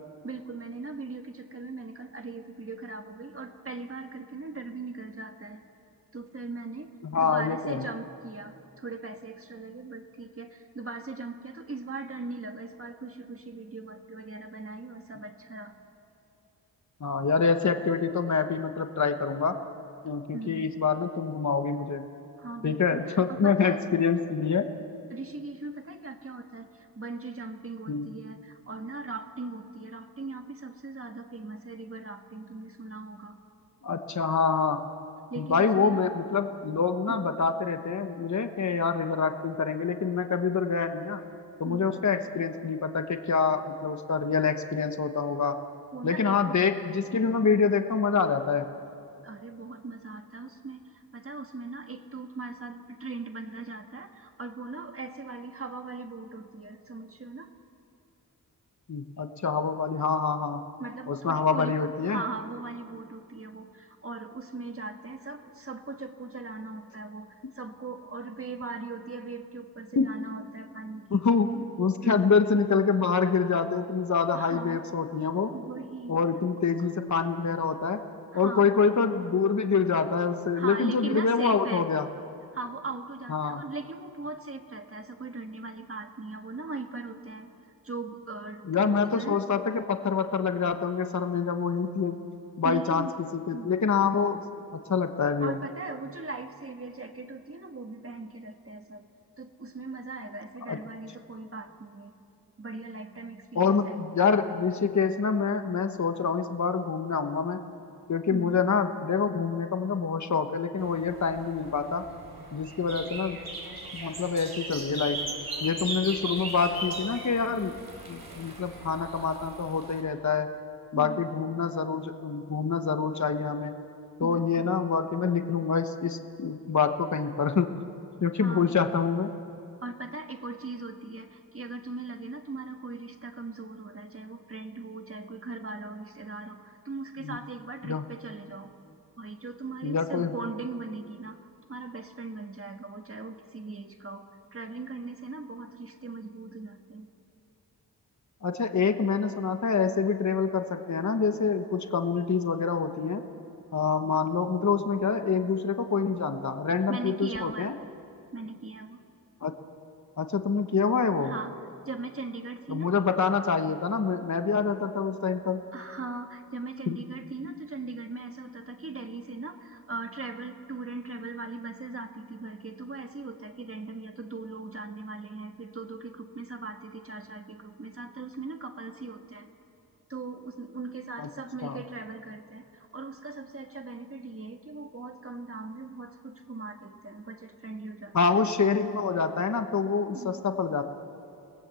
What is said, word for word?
बिल्कुल, मैंने ना वीडियो के चक्कर में मैंने कहा अरे ये तो वीडियो ख़राब हो गई और पहली बार करके ना डर भी निकल जाता है। तो फिर मैंने हाँ, वो दोबारा तो से है। जंप किया, थोड़े पैसे एक्स्ट्रा लगे बट ठीक है, दोबारा से जंप किया तो इस बार डर नहीं लगा, इस बार खुशी-खुशी वीडियो वग वगैरह बनाई और सब अच्छा रहा। हाँ यार, ऐसी एक्टिविटी तो मैं भी मतलब ट्राई करूंगा, क्यों- क्योंकि इस हुँ। बार ना तुम घुमाओगे मुझे। हाँ, ठीक है। बिल्कुल। तो और पता तुम्हें है एक्सपीरियंस नहीं है। ऋषिकेश में पता है क्या-क्या होता है? बंजी जंपिंग होती हम्म, है और ना राफ्टिंग होती है। राफ्टिंग यहाँ पे सबसे ज़्यादा फेमस है, रिवर राफ्टिंग तुमने सुना होगा। अच्छा हाँ हाँ लेकिन भाई, वो उसमें मैं मतलब लोग ना बताते रहते हैं मुझे कि यार रिवर राफ्टिंग करेंगे, लेकिन मैं कभी उधर गया नहीं ना, तो मुझे हुँ, उसका एक्सपीरियंस नहीं पता कि क्या मतलब उसका रियल एक्सपीरियंस होता होगा। वो ना लेकिन हाँ, एक देख जिसकी भी मैं वीडियो देखता हूँ मजा आ जाता है। अरे बहुत मज़ा आता है उसमें। पता है उसमें ना एक तो तुम्हारे साथ ट्रेंड बंदा जाता है और वो ना ऐसे वाली हवा वाली बोट होती है, समझ रहे हो ना? हम्म, अच्छा, हवा वाली, हाँ हाँ हाँ, मतलब वो उसमें थोड़ी हवा खुली, भरी होती है। हाँ हाँ वो वाली बोट होती है वो। और उसमें जाते हैं सब, सबको चप्पू चलाना होता है वो सबको, और वेव आ रही होती है, वेव के ऊपर से जाना होता है पानी के। उसके अंदर से निकल के बाहर गिर जाते हैं, इतनी ज्यादा हाई वेव्स हाँ, होती हैं वो, वही। और इतनी तेजी से पानी बह रहा होता है, और कोई कोई हाँ तो दूर भी गिर जाता है उससे, हाँ, लेकिन जो लेकिन गिर ना गया वो सेफ आउट है। हो गया। हाँ, वो आउट हो जाता है और हाँ लेकिन वो बहुत सेफ रहता है, ऐसा कोई डरने वाली बात नहीं है, वो ना वहीं पर होते हैं जो यार, मैं तो टीचर है। सोचता था कि पत्थर वत्थर लग जाते होंगे सर में जब वो हिलती, बाई नहीं, चांस किसी के, लेकिन हाँ वो अच्छा लगता है और व्यू। पता है वो जो लाइफ सेवियर जैकेट होती है ना वो भी पहन के रखते हैं सब, तो उसमें मज़ा आएगा, ऐसे डर वाली तो कोई बात नहीं है, बढ़िया लाइफ टाइम और एक्सपीरियंस है। म- यार, ऋषिकेश में मैं मैं सोच रहा हूँ इस बार घूमने आऊंगा मैं, क्योंकि मुझे ना, हम्म, देखो घूमने का मुझे बहुत शौक है, लेकिन वही है टाइम नहीं मिल पाता, जिसकी वजह से ना मतलब ऐसी ही चल रही है लाइफ। ये तुमने जो शुरू में बात की थी ना कि यार मतलब खाना कमाना तो होता ही रहता है, बाकी हम्म, घूमना जरूर घूमना जरूर चाहिए हमें। तो ये ना बिल्कुल। वाकई में लिख लूंगा इस इस बात को कहीं पर क्योंकि भूल हाँ, जाता हूँ मैं। और पता है एक और चीज़ होती है कि अगर तुम्हें लगे ना तुम्हारा कोई रिश्ता कमज़ोर हो रहा है, चाहे वो फ्रेंड हो चाहे कोई घर वाला हो रिश्तेदार हो, तुम उसके साथ एक बार या ट्रिप पे चले जाओ, भाई जो तुम्हारी या उससे कोई बॉन्डिंग बनेगी ना, तुम्हारा बेस्ट फ्रेंड बन जाएगा वो, चाहे वो किसी भी एज का हो। ट्रैवलिंग करने से ना बहुत रिश्ते मजबूत हो जाते हैं। अच्छा, एक मैंने सुना था ऐसे भी ट्रेवल कर सकते हैं ना, जैसे कुछ कम्युनिटीज वगैरह होती हैं, अ, मान लो मतलब उसमें क्या है, एक दूसरे को कोई नहीं जानता, रैंडम मैंने पीपल्स किया हुआ होते है हैं। वो, मैंने किया है वो। अ- अच्छा, तुमने किया हुआ है वो? हाँ, जब मैं चंडीगढ़ थी तो ना, मुझे बताना चाहिए था ना, मैं, मैं भी आ जाता था उस टाइम पर। हाँ, जब मैं चंडीगढ़ थी ना तो चंडीगढ़ में ऐसा होता था कि दिल्ली से ना अ, ट्रैवल टूर एंड ट्रैवल वाली बसेज़ आती थी भर के, तो वो ऐसे ही होता है कि रैंडम या तो दो लोग जानने वाले हैं, फिर दो दो के ग्रुप में सब आते थे, चार चार के ग्रुप में, ज़्यादातर उसमें ना कपल्स ही होते हैं। तो उस उनके साथ सब अच्छा मिलके ट्रैवल करते हैं और उसका सबसे अच्छा बेनिफिट ये है कि वो बहुत कम दाम में बहुत कुछ घुमा देते हैं, बजट फ्रेंडली हो हाँ, जाता है। वो शेयरिंग में हो जाता है ना, तो वो सस्ता पड़ जाता है।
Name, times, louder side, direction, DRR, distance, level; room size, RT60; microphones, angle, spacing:
voice 1, 0.2-5.6 6.1-15.8 20.3-20.7 22.4-23.8 25.1-33.4 35.3-36.0 37.1-37.2 41.6-41.9 45.9-46.6 49.2-57.5 60.8-71.2 72.0-72.3 74.3-74.8 75.5-76.2 76.8-76.9 78.3-78.7 80.6-81.9 82.5-87.5 87.8-89.4 92.6-93.1 93.5-93.7 95.2-99.1 99.4-102.2 102.6-104.0 108.3-108.6 120.9-121.2 124.2-124.8 128.4-128.7 129.8-138.7 139.2-141.4 141.7-144.3 144.5-147.1 156.7-157.9 158.3-159.0 161.2-161.5 161.8-162.9 165.7-179.5 180.1-188.4 190.1-190.4, right 3 dB, 35° right, 5 dB, 1.6 m, -39 dB
voice 2, 7.0-7.9 17.0-19.6 20.0-22.0 22.6-24.7 27.9-28.1 33.8-34.8 35.4-41.2 41.6-45.6 46.0-48.6 58.9-60.6 61.1-62.2 70.0-70.1 71.1-75.5 76.1-78.0 78.3-82.1 83.3-83.6 88.6-92.2 92.6-93.1 93.3-94.4 94.7-95.6 100.7-100.8 103.5-107.6 108.1-112.0 112.5-113.4 113.9-115.2 115.6-117.7 118.1-120.5 120.9-123.7 124.2-127.7 128.2-129.3 137.2-137.4 137.8-138.0 139.8-140.3 148.4-153.2 153.7-157.7 159.4-159.5 160.2-161.3 162.7-165.6 166.9-167.0 167.4-167.6 181.2-181.3 181.6-181.8 188.1-190.8, left 5 dB, 50° left, 7 dB, 1.2 m, -26 dB
sound 1, 110.8-120.0, right 2 dB, 75° right, 4.7 m, -38 dB
29.5 x 19.0 x 7.7 m, 2.6 s
wide cardioid pair, 100°, 37 cm